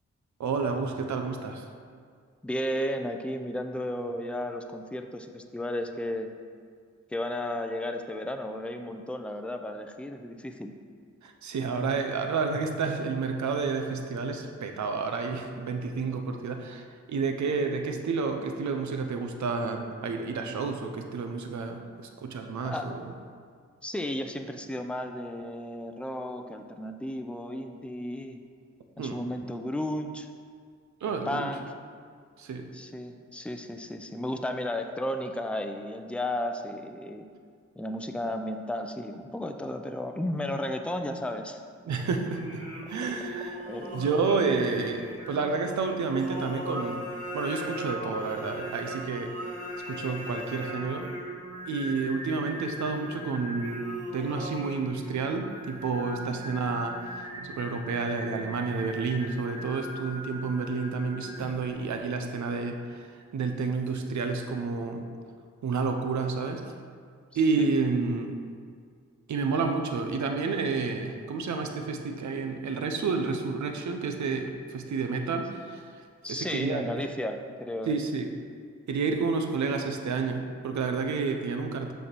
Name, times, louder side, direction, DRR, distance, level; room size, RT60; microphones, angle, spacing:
voice 1, 0.4-1.6 11.2-23.0 29.0-29.2 31.0-31.5 32.4-32.7 41.9-42.6 42.9-43.6 43.9-47.0 47.3-49.3 49.9-51.1 51.7-63.1 63.3-65.1 65.6-66.6 67.4-68.4 69.3-75.9 76.3-76.9 77.9-78.3 78.9-81.9, right 4 dB, 75° right, 5 dB, 0.7 m, -30 dB
voice 2, 2.4-6.3 7.1-10.7 22.6-23.0 23.8-28.4 29.0-30.3 31.1-31.7 32.7-37.3 37.8-41.6 43.6-44.1 44.4-44.6 56.2-56.4 67.6-67.7 76.2-78.0, left 1 dB, 5° left, 5 dB, 0.5 m, -34 dB
Singing, 42.2-61.8, equal, 55° right, 1.6 m, -39 dB
6.2 x 3.5 x 6.1 m, 2.1 s
cardioid pair, 55°, 29 cm